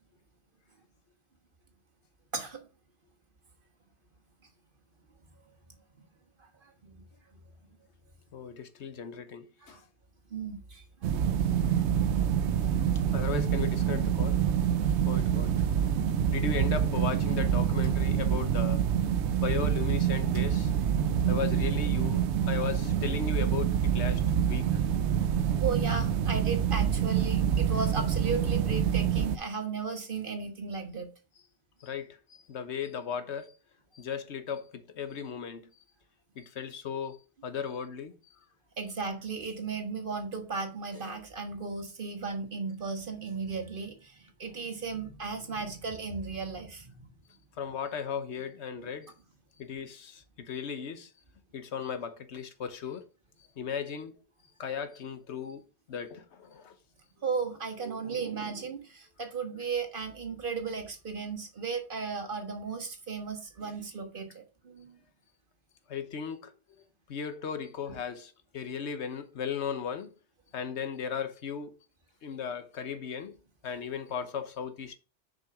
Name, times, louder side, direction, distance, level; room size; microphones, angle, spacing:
voice 1, 2.3-2.7 6.4-7.0 9.6-9.8 10.3-11.1 25.6-31.1 38.8-47.1 48.8-48.9 57.2-65.0, right 5 dB, 50° right, 1.5 m, -35 dB
voice 2, 8.3-9.8 11.6-11.8 13.1-14.4 15.1-15.7 16.3-18.9 19.4-20.7 21.3-24.7 31.8-33.5 33.9-35.7 36.3-37.2 37.4-38.4 47.5-49.1 49.6-51.1 51.5-53.1 53.4-54.2 54.6-56.7 65.9-66.5 67.1-70.1 70.5-71.7 72.2-73.4 73.6-75.0, left 7 dB, 75° left, 1.2 m, -36 dB
sound 1, 11.0-29.4, right 9 dB, 75° right, 0.9 m, -26 dB
6.7 x 5.3 x 4.8 m
omnidirectional pair, 1.2 m